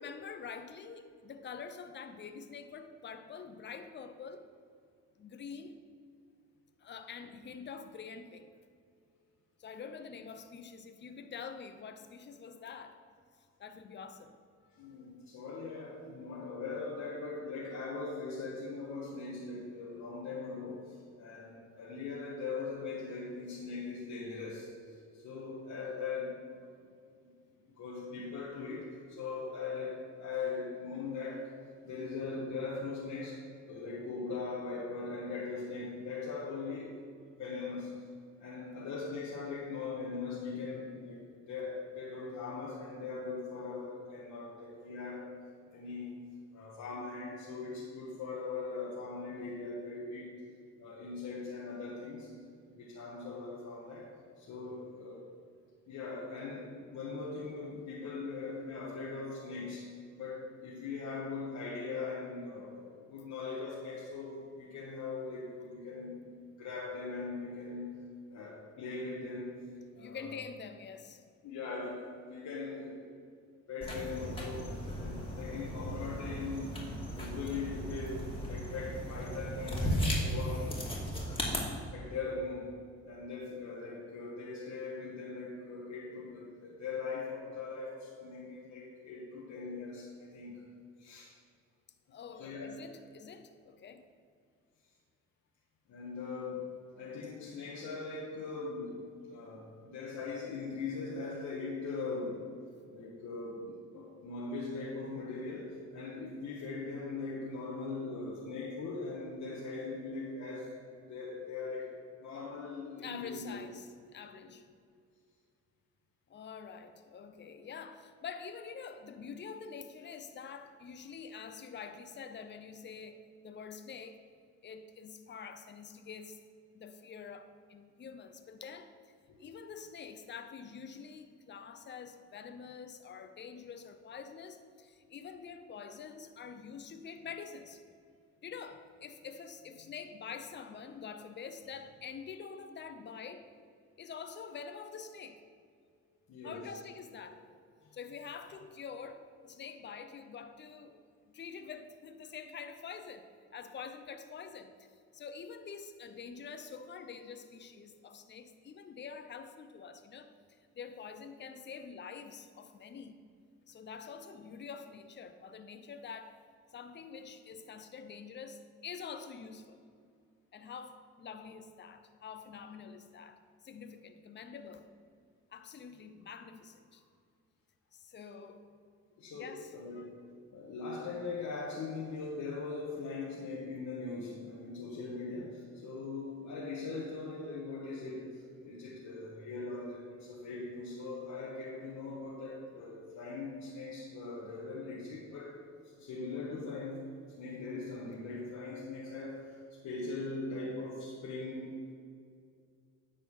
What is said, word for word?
Remember rightly, the colors of that baby snake were purple, bright purple, green, uh, and hint of gray and pink. So I don't know the name of species. If you could tell me what species was that, that will be awesome. Mm, sorry, I'm not aware of that, but like I was researching about snakes like a long time ago, and earlier there was a myth like which snake is dangerous. So as I goes deeper to it, so I like I known that there is a there are few snakes uh, like cobra, viper, and rattlesnake that are only venomous, and other snakes are like non-venomous. We can like they they don't harm us and they are good for our environment. Like if we have any uh, farmland, so it's good for our uh, farmland area. They eat uh, insects and other things which harms our farmland. So uh, yeah, and one more thing, uh, people may, may afraid of snakes, but if we have good idea and uh, good knowledge of snakes, so we can have like we can grab them and we can uh, play with them. You can Uh, tame them, yes. yeah, we can pet them also. Like in crocodile, usually they like pet python and worms like their own, and they uh, like uh, they stay with them like uh, eight to their life the life of snake is like eight to ten years I think. Oh, So i- yeah, is it? Is it? Okay. and uh, I think snakes are like uh, uh, their size increases as they eat uh, like uh, non-veg type of material, and if we fed them like normal uh, snake food, and their size will be like as they they are like normal Average eating. size, average. All right. Okay. Yeah. But even, you know, the beauty of the nature is that usually, as you rightly said, that when you say the word snake, it sparks and instigates the fear in humans. But then, even the snakes that we usually class as venomous or dangerous or poisonous, even their poisons are used to create medicines. You know, if if a if snake bites someone, God forbid, that antidote of that bite is also venom of the snake. How Yes. interesting is that? So if you have to cure snake bite, you've got to treat it with the same kind of poison, as poison cuts poison. So even these uh, dangerous, so-called dangerous species of snakes, even they are helpful to us. You know, their poison can save lives of many. So that's also beauty of nature, Mother Nature, that something which is considered dangerous is also useful. And how lovely is that? How phenomenal is that? Significant, commendable, absolutely magnificent. So, So yes. uh, last time, like I have seen in news, there was a flying snake in the news and in social media. So I researched on it, like what is it? Is it uh, real or it's a fake news? So I came to know about that uh, flying snakes uh, doesn't exist, but similar to flying snake, there is something like flying snakes have special type of spring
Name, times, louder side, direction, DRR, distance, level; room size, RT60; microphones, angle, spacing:
voice 1, 0.0-4.5 5.2-5.8 6.8-8.5 9.6-13.0 13.6-14.3 14.6-14.7 70.0-71.3 92.1-94.1 113.0-114.7 116.3-124.2 124.6-126.4 126.7-129.1 129.4-137.8 138.4-143.5 144.0-145.4 146.4-147.4 147.8-151.0 151.3-154.9 155.1-160.3 160.7-163.2 163.7-166.4 166.7-169.8 170.5-173.4 173.6-174.9 175.5-177.0 177.9-178.7 179.3-180.1, left 6 dB, 35° left, 8 dB, 0.7 m, -46 dB
voice 2, 14.8-26.4 27.2-27.3 27.6-31.5 31.8-33.4 33.7-38.0 38.4-41.2 41.5-45.3 45.7-46.2 46.5-50.3 50.8-52.3 52.7-54.1 54.4-55.3 55.9-59.9 60.1-66.2 66.6-68.0 68.3-69.6 69.9-70.3 71.4-73.0 73.7-80.7 81.9-82.8 83.0-90.6 91.0-91.3 92.4-92.8 95.9-102.5 102.9-110.7 111.0-111.9 112.2-113.6 129.3-129.4 146.3-146.7 179.2-180.2 180.5-195.6 196.0-197.0 197.4-201.9, left 4 dB, 70° left, -4 dB, 1.5 m, -40 dB
sound 1, 73.8-81.6, equal, 20° left, 2.3 m, -36 dB
10.0 x 4.2 x 7.1 m, 2.3 s
cardioid pair, 90°, 30 cm